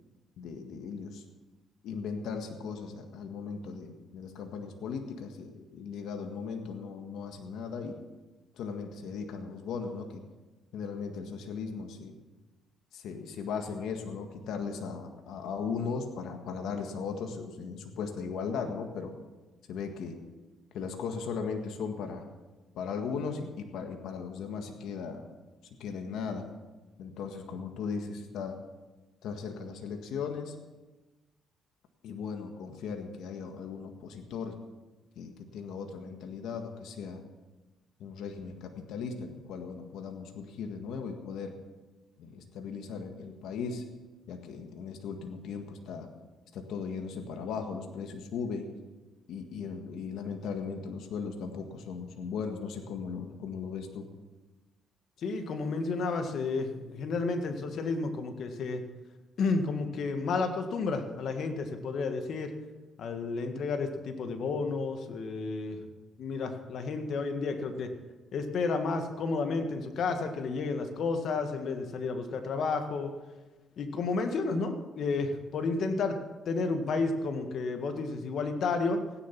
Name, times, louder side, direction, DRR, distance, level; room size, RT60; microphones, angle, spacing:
voice 1, 0.4-1.2 1.8-8.0 8.5-10.2 10.7-12.1 12.9-19.1 19.7-20.2 20.7-22.3 22.7-25.3 25.8-26.5 27.0-28.6 29.2-30.5 32.0-34.6 35.1-37.2 38.0-41.5 42.2-43.8 44.3-46.1 46.5-48.7 49.3-54.1, left 5 dB, 80° left, 4 dB, 1.7 m, -37 dB
voice 2, 55.2-58.8 59.4-62.5 63.0-65.8 66.2-67.9 68.3-73.1 73.8-76.2 76.5-79.0, left 4 dB, 65° left, 6 dB, 1.8 m, -31 dB
16.0 x 10.5 x 6.0 m, 1.2 s
cardioid pair, 90°, 0 cm